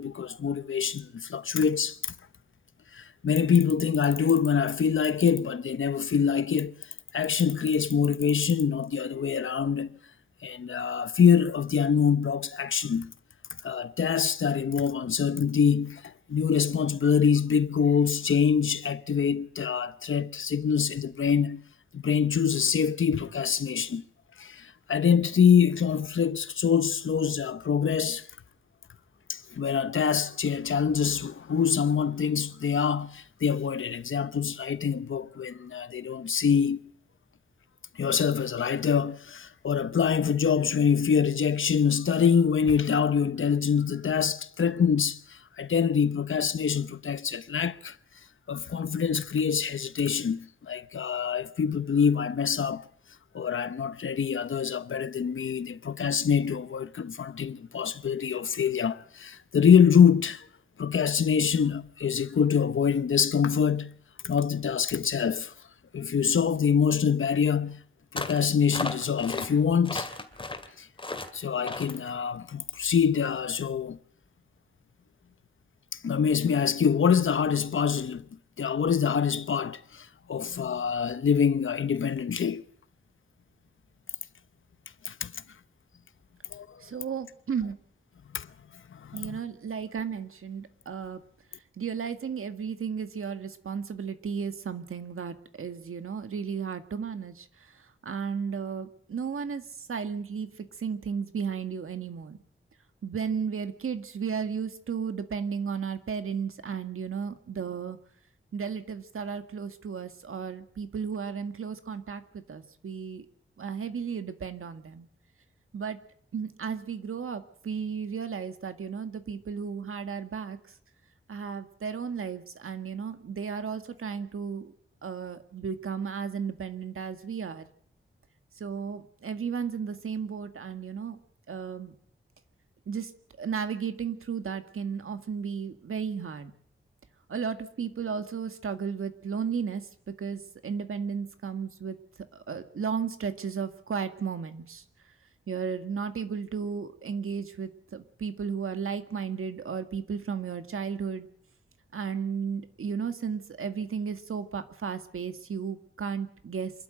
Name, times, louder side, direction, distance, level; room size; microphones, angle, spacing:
voice 1, 0.0-2.0 2.9-6.7 7.1-10.0 10.4-13.1 13.6-21.6 21.9-24.0 24.4-28.3 29.3-36.8 38.0-48.0 48.5-52.9 53.3-60.4 60.8-63.9 64.2-65.5 65.9-67.8 68.1-70.1 70.8-70.9 71.3-74.0 76.0-78.2 78.6-82.6 85.0-85.3 86.5-86.8 88.3-88.5 88.9-89.4, left 7 dB, 70° left, 1.0 m, -25 dB
sound 1, 68.2-68.4 68.7-69.5 69.8-70.7 71.0-71.3 71.7-72.0, left 2 dB, 25° left, 2.3 m, -34 dB
voice 2, 86.8-87.8 89.1-91.2 91.8-97.5 98.0-99.6 99.9-100.5 100.8-102.4 103.0-108.0 108.5-112.2 112.5-113.3 113.6-115.1 115.7-116.0 116.3-120.6 121.3-124.7 125.0-127.7 128.6-131.2 131.5-131.9 132.9-133.1 133.4-136.5 137.3-142.0 142.5-144.8 145.5-151.3 151.9-156.7, right 6 dB, 85° right, 2.0 m, -34 dB
27.0 x 12.0 x 9.0 m
wide cardioid pair, 140°, 21 cm